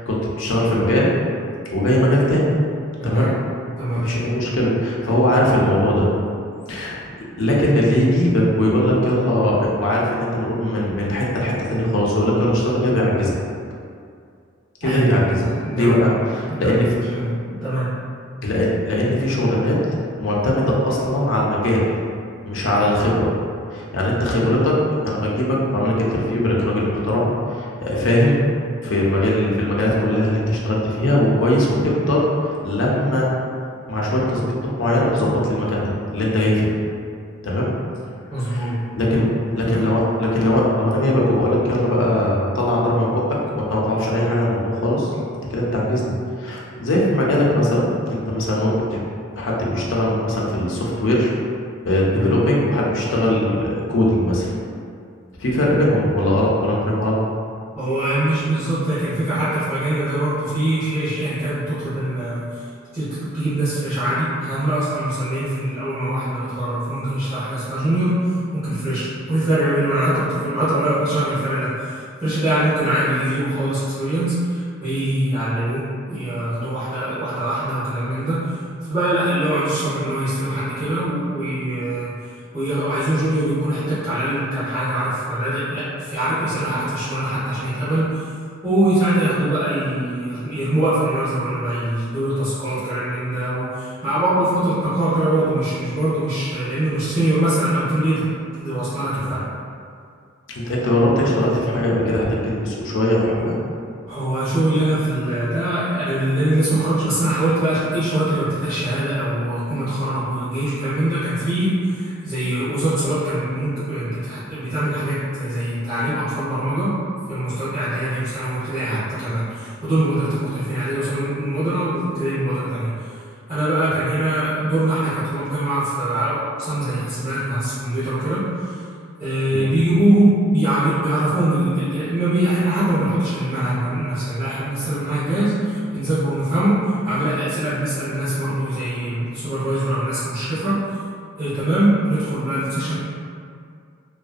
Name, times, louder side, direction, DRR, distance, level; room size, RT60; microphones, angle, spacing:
voice 1, 0.1-1.1 1.7-2.5 3.0-3.3 3.9-6.1 6.7-7.0 7.4-13.4 14.8-15.5 15.7-16.1 16.6-17.0 18.4-19.8 20.2-21.9 22.4-23.3 23.7-28.4 28.8-33.3 33.9-34.5 34.8-36.7 37.4-37.7 38.4-39.3 39.6-43.2 43.6-45.1 45.5-49.0 49.4-51.3 51.8-54.5 55.4-57.2 99.2-99.3 100.5-103.5 129.5-129.7, left 1 dB, 65° left, -4 dB, 0.5 m, -20 dB
voice 2, 3.0-3.3 3.8-4.1 14.8-16.1 16.5-17.9 38.3-39.2 39.6-39.8 52.1-52.4 57.7-62.5 62.9-75.8 76.1-82.2 82.5-88.3 88.6-98.3 98.6-99.4 104.1-116.9 117.3-122.9 123.5-128.8 129.2-140.8 141.4-143.0, right 1 dB, 20° right, -17 dB, 0.8 m, -22 dB
2.5 x 2.2 x 2.4 m, 2.3 s
head